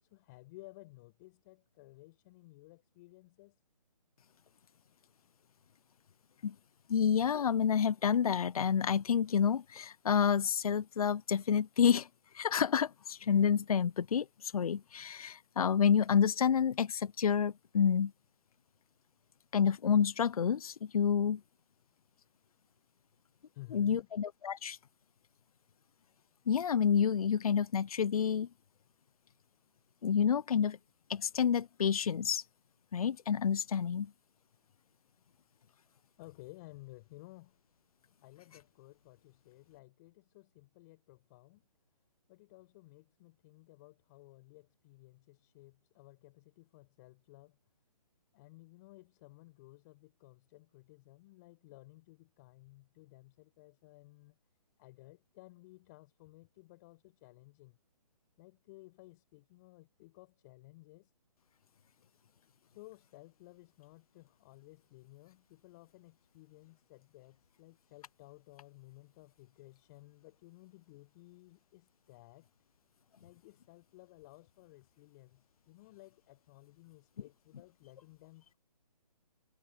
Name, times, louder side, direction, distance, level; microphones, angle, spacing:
voice 1, 0.0-3.6 23.5-24.1 36.2-37.6 38.2-41.7 42.3-47.6 48.3-54.4 54.8-57.8 58.4-61.1 62.7-72.5 73.2-78.6, left 21 dB, 25° left, 7.0 m, -56 dB
voice 2, 6.9-12.1 12.3-18.1 19.5-21.4 23.7-24.8 26.5-28.5 30.0-30.8 31.1-32.4 32.9-34.1, left 7 dB, 60° left, 0.8 m, -29 dB
hypercardioid pair, 155°, 20 cm